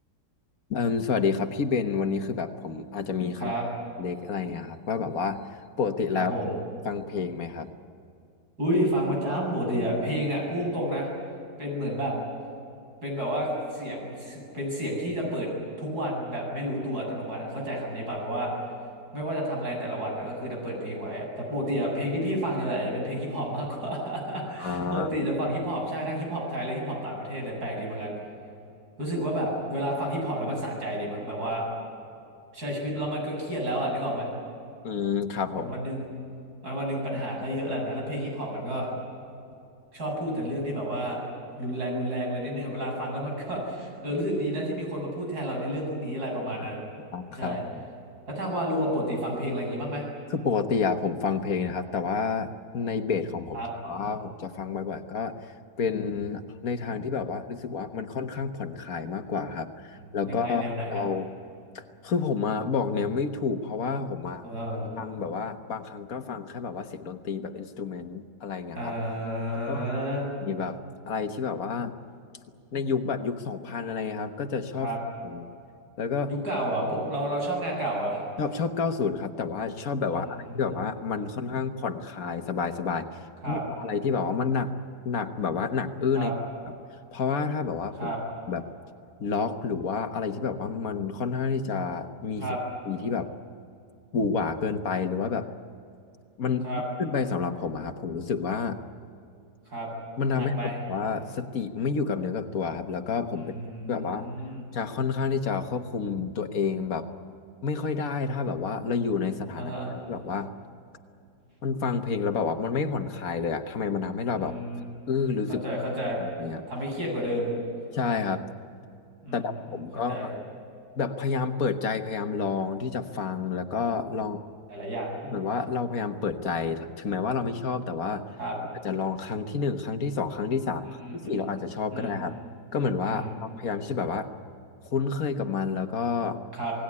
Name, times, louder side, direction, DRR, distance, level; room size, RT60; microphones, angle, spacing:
voice 1, 0.7-3.5 4.0-6.3 6.8-7.7 24.6-25.1 34.8-35.7 47.1-47.8 50.3-61.3 61.7-64.5 65.0-68.9 69.5-69.9 70.4-70.8 71.1-71.9 72.7-74.9 75.2-75.4 76.0-76.3 78.4-83.1 83.5-84.7 85.0-86.3 87.1-88.1 88.5-88.7 89.2-92.5 92.8-93.3 94.1-95.5 96.4-96.7 97.0-98.8 100.2-103.6 103.9-104.2 104.7-107.1 107.6-109.7 110.1-110.5 111.6-114.5 115.1-115.6 116.2-116.6 117.9-118.5 119.3-120.3 121.0-124.4 125.2-128.3 128.8-130.9 131.2-132.4 132.7-134.3 134.9-136.4, left 5 dB, 55° left, 7 dB, 1.6 m, -29 dB
voice 2, 6.1-6.6 8.6-11.1 11.6-12.2 13.0-15.5 15.8-18.5 19.1-28.1 29.0-31.7 32.5-34.3 35.5-36.1 36.6-38.9 39.9-41.2 41.6-46.8 47.3-47.6 48.3-50.1 53.5-53.7 60.3-61.0 64.4-64.9 68.7-70.3 74.8-75.0 76.3-78.2 80.1-80.3 83.4-83.6 86.1-86.3 88.0-88.2 92.4-92.6 96.6-96.8 99.7-99.9 100.3-100.8 103.3-104.6 109.6-109.9 114.3-114.8 115.5-116.2 116.7-117.5 119.2-119.4 119.9-120.3 124.7-125.1 128.4-128.5 130.9-131.3 131.9-132.2 133.1-133.3 136.5-136.7, equal, 60° right, -1 dB, 8.2 m, -30 dB
28.0 x 18.5 x 9.8 m, 2.5 s
omnidirectional pair, 1.9 m